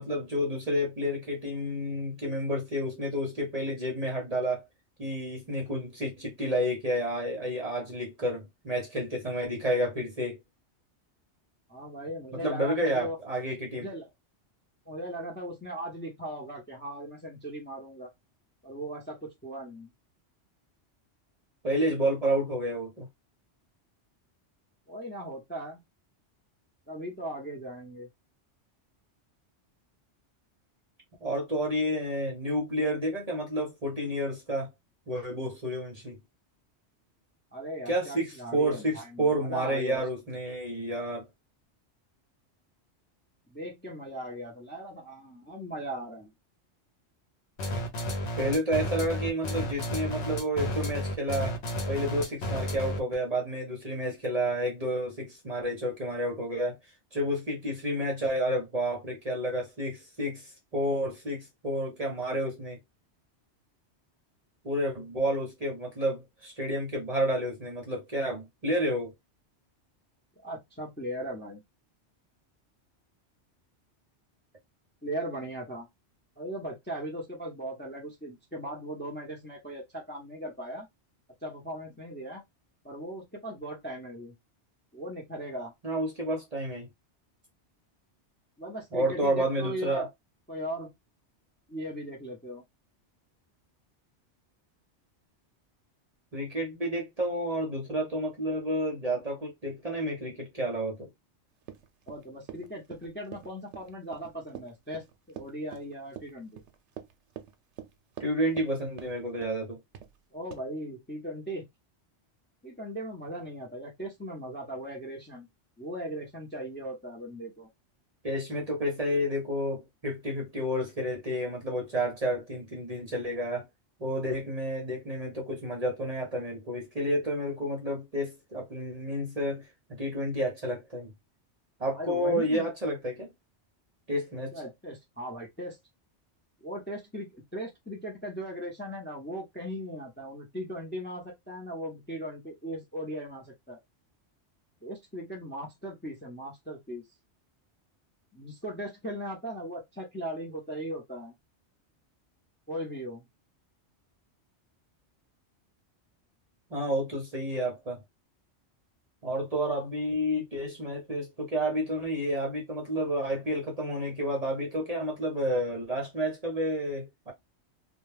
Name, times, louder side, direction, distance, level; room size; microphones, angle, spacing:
voice 1, 0.0-4.6 5.0-10.4 12.3-13.9 21.6-23.1 31.2-34.7 35.1-36.2 37.9-41.3 48.4-51.6 51.9-56.8 57.1-62.8 64.6-69.1 85.8-86.9 88.9-90.1 96.3-101.1 108.2-109.8 118.2-123.7 124.0-129.7 130.0-131.1 131.8-133.3 134.1-134.6 156.7-158.0 159.2-167.3, equal, 40° right, 0.8 m, -30 dB
voice 2, 11.7-13.2 13.7-14.1 14.9-18.1 18.6-19.9 24.9-25.8 26.9-28.1 37.5-40.0 43.5-46.3 70.4-71.6 75.0-75.9 76.4-80.9 81.4-82.4 82.8-84.3 84.9-85.7 88.6-90.1 90.5-90.9 91.7-92.6 102.1-106.6 110.3-111.6 112.6-115.5 115.8-117.7 131.9-132.7 134.5-135.8 136.6-143.8 144.8-147.0 148.3-151.4 152.7-153.2, right 1 dB, 10° left, 0.6 m, -38 dB
sound 1, 47.6-53.1, equal, 70° left, 0.9 m, -32 dB
Run, 101.6-108.7 109.0-109.6 109.9-110.2 110.5-110.6, right 10 dB, 80° right, 0.9 m, -45 dB
2.3 x 2.2 x 3.2 m
omnidirectional pair, 1.2 m